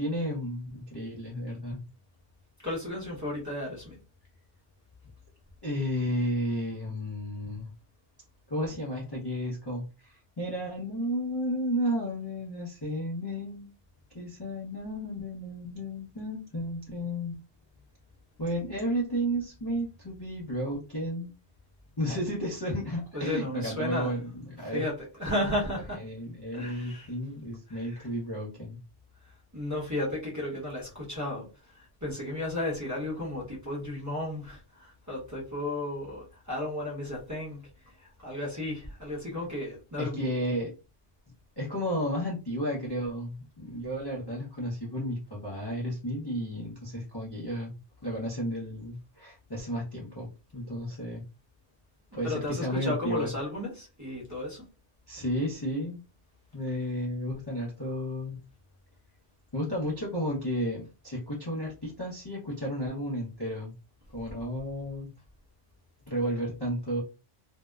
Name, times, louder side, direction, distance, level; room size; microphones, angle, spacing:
voice 1, 0.0-1.8 5.6-7.7 8.5-13.7 14.1-17.3 18.4-21.3 22.0-24.9 26.0-28.8 40.0-40.7 41.6-47.7 48.0-51.2 52.1-53.3 55.1-56.0 56.5-58.4 59.5-63.7 64.1-65.1 66.1-67.0, equal, 30° left, 0.5 m, -32 dB
voice 2, 2.6-4.0 23.1-24.2 24.6-26.0 26.6-27.1 27.7-28.1 29.2-40.3 52.2-54.7, left 1 dB, 15° right, 0.7 m, -34 dB
2.7 x 2.0 x 2.2 m
omnidirectional pair, 1.2 m